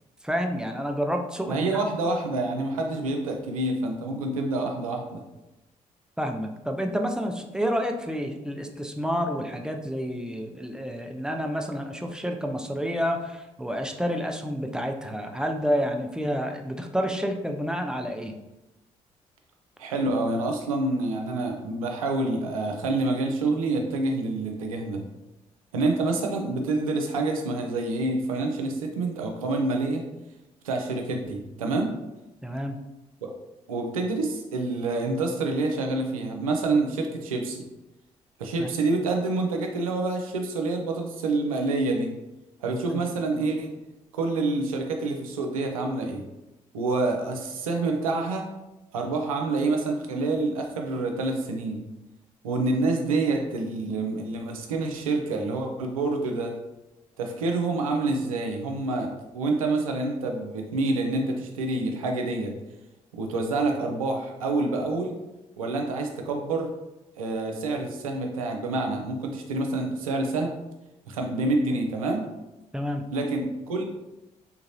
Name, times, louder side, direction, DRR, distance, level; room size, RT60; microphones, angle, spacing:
voice 1, 0.2-1.8 6.2-18.3 32.4-32.8 38.6-38.7 42.7-43.0 72.7-73.0, equal, 5° right, 4 dB, 0.4 m, -29 dB
voice 2, 1.5-5.2 19.8-25.0 25.7-30.0 30.6-31.9 33.2-33.3 33.7-37.7 38.4-42.1 42.6-43.7 44.1-46.2 46.7-48.5 48.9-51.8 52.4-56.5 57.2-62.5 63.1-65.2 65.6-66.7 67.2-70.5 71.1-72.3 73.1-73.8, right 2 dB, 85° right, 3 dB, 0.4 m, -27 dB
3.5 x 2.8 x 2.8 m, 0.99 s
figure-of-eight pair, 40°, 17 cm